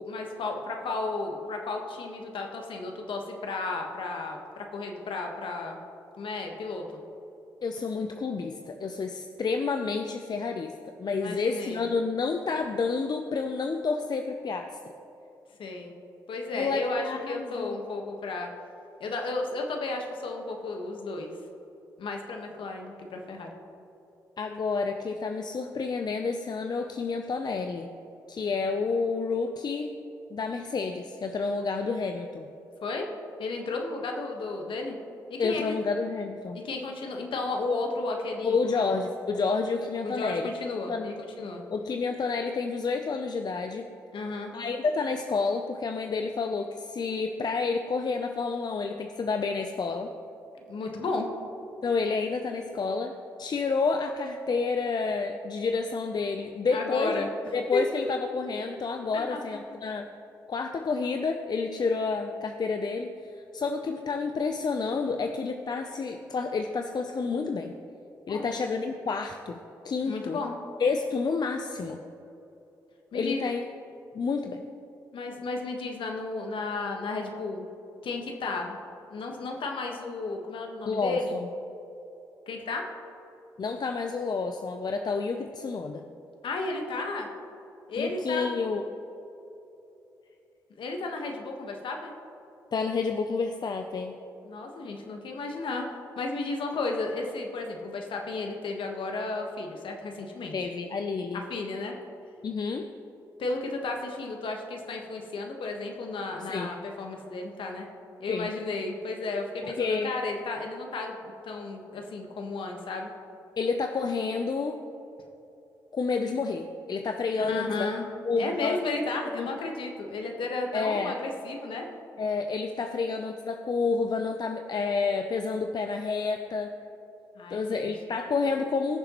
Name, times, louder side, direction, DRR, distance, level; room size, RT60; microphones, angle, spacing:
voice 1, 0.0-5.8 6.2-7.0 11.1-11.9 15.6-15.9 16.3-18.5 19.0-21.4 22.0-23.6 32.8-33.1 33.4-35.0 35.3-35.8 36.5-38.9 40.0-41.6 44.1-44.5 50.5-51.3 56.7-57.3 57.7-57.8 59.1-59.4 68.3-68.7 70.0-70.6 73.1-73.5 75.1-77.7 78.0-78.8 79.1-81.4 82.5-82.8 86.4-87.3 87.9-88.5 90.8-92.1 94.4-95.8 96.1-100.5 101.5-101.9 103.4-107.9 108.2-113.1 117.4-118.1 118.4-121.9 127.3-128.2, left 3 dB, 65° left, 2 dB, 1.5 m, -33 dB
voice 2, 7.6-10.7 11.0-14.7 16.5-17.8 24.4-27.9 28.3-29.9 30.3-32.5 35.4-36.6 38.4-40.5 40.9-41.1 41.7-43.9 44.5-50.1 51.8-60.1 60.5-63.1 63.5-67.7 68.3-70.4 70.8-72.0 73.1-73.6 74.1-74.6 80.9-81.5 83.6-86.0 88.0-88.8 92.7-94.2 100.5-101.4 102.4-102.9 106.5-106.7 108.3-108.5 109.6-110.1 113.6-114.8 115.9-117.9 118.2-118.8 119.4-119.7 120.7-121.2 122.2-126.7 127.5-129.0, left 4 dB, 50° left, 6 dB, 0.7 m, -29 dB
20.0 x 6.9 x 3.1 m, 3.0 s
hypercardioid pair, 45°, 9 cm